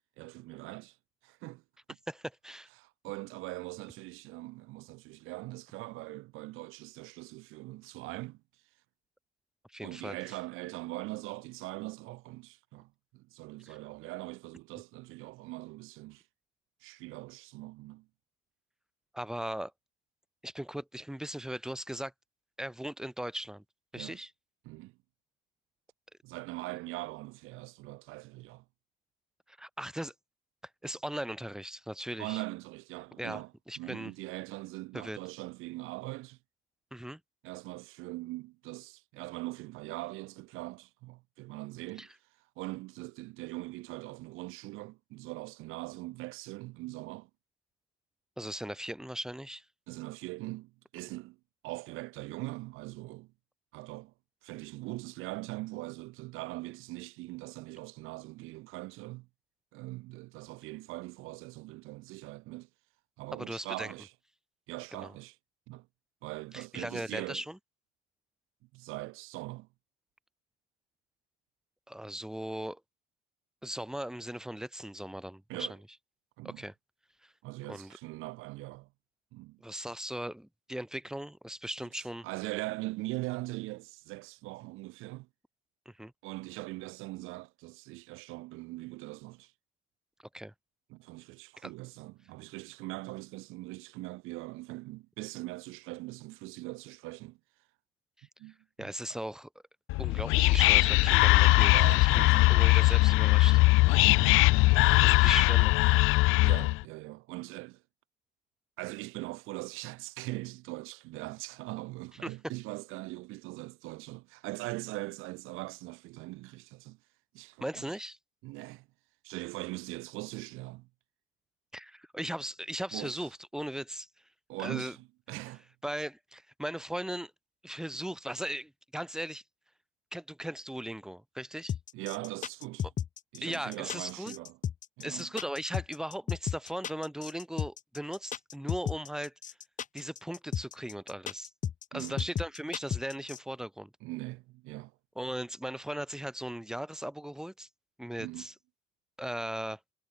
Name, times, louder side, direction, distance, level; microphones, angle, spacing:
voice 1, 0.2-1.0 1.2-1.6 2.8-8.4 9.8-16.2 16.8-18.1 23.9-24.2 24.6-24.9 26.2-28.6 32.2-33.5 33.8-36.4 37.4-42.1 42.6-47.3 49.9-51.4 51.6-53.3 53.7-54.1 54.4-59.3 59.7-62.7 63.2-64.1 64.7-65.4 65.7-65.9 66.2-67.4 68.7-69.7 75.5-75.7 76.4-76.6 77.4-78.9 79.3-79.6 81.9-85.3 86.2-89.5 90.9-97.4 98.4-99.2 101.7-102.6 104.1-105.0 106.4-107.8 108.8-117.0 117.3-117.8 118.4-118.9 119.2-120.9 122.9-123.3 124.5-125.7 131.9-132.9 133.3-134.6 135.0-135.3 141.9-142.2 144.0-145.0 148.2-148.5, right 21 dB, 90° right, 2.3 m, -41 dB
voice 2, 2.1-2.7 9.7-10.2 13.7-13.8 19.1-19.7 20.4-22.1 22.6-23.6 23.9-24.3 29.5-30.1 30.8-32.4 33.2-34.1 34.9-35.2 36.9-37.2 42.0-42.1 48.4-49.7 63.3-63.9 64.9-65.1 66.5-67.6 71.9-72.8 73.6-75.7 76.4-76.7 77.2-77.3 77.7-78.0 79.6-82.3 85.9-86.1 90.3-90.5 91.6-91.7 98.2-98.3 98.8-99.5 100.0-103.6 105.0-105.8 112.2-112.3 117.6-118.2 121.7-124.1 124.6-125.0 125.8-127.3 127.6-129.4 130.1-131.8 133.4-134.3 135.0-139.5 139.9-141.5 141.9-143.9 145.2-147.7 148.0-148.5 149.2-149.8, right 1 dB, 5° right, 6.8 m, -38 dB
Whispering, 99.9-106.8, left 22 dB, 85° left, 1.0 m, -21 dB
sound 1, 131.7-143.4, left 9 dB, 40° left, 1.3 m, -34 dB
cardioid pair, 130°, 20 cm